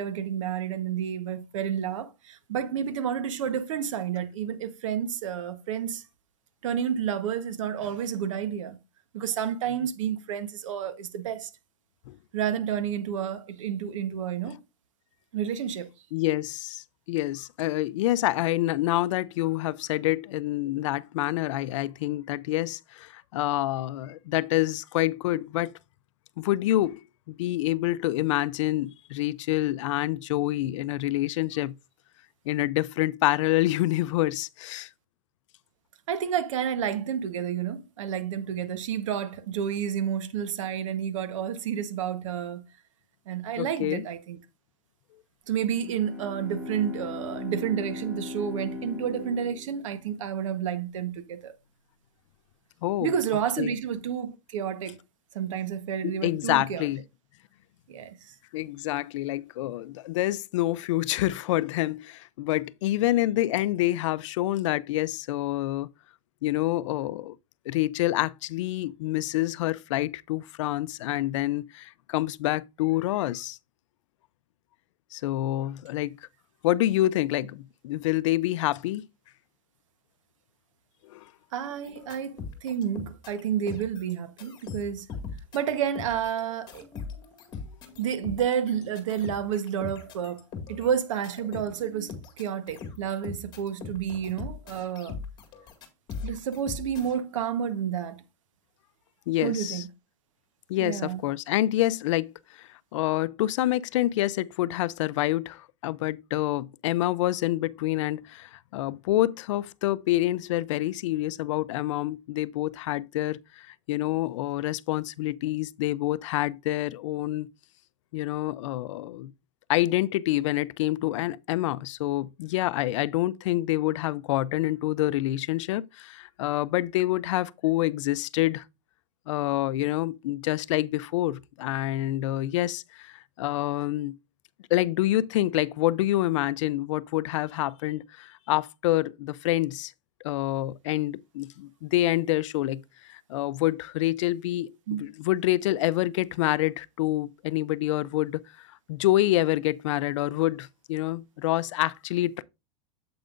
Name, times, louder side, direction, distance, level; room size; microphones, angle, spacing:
voice 1, 0.0-6.0 6.6-8.8 9.1-11.5 12.3-14.6 15.3-15.9 36.1-42.6 43.3-44.4 45.5-51.5 53.0-55.0 55.3-56.9 57.9-58.3 81.5-85.1 85.5-86.8 88.0-90.4 90.7-95.2 96.2-98.2 99.4-99.9 100.8-101.2 144.9-145.1, right 8 dB, 90° right, 1.1 m, -30 dB
voice 2, 16.1-25.7 26.4-31.7 32.5-34.9 43.6-44.0 52.8-53.1 53.6-53.7 56.0-57.0 58.5-65.9 66.4-67.3 67.7-73.6 75.1-76.2 76.6-79.0 81.1-81.2 99.3-99.8 100.7-102.3 102.6-117.5 118.1-119.3 119.7-128.6 129.3-134.1 134.7-139.9 140.2-142.8 143.1-144.7 145.0-148.4 148.9-152.4, left 16 dB, 75° left, 0.5 m, -27 dB
Bowed string instrument, 45.8-50.4, left 4 dB, 5° right, 1.5 m, -39 dB
sound 1, 81.8-83.4 83.7-84.1 84.4-97.2, left 5 dB, 25° left, 1.9 m, -40 dB
8.8 x 7.8 x 2.5 m
supercardioid pair, 155°, 16 cm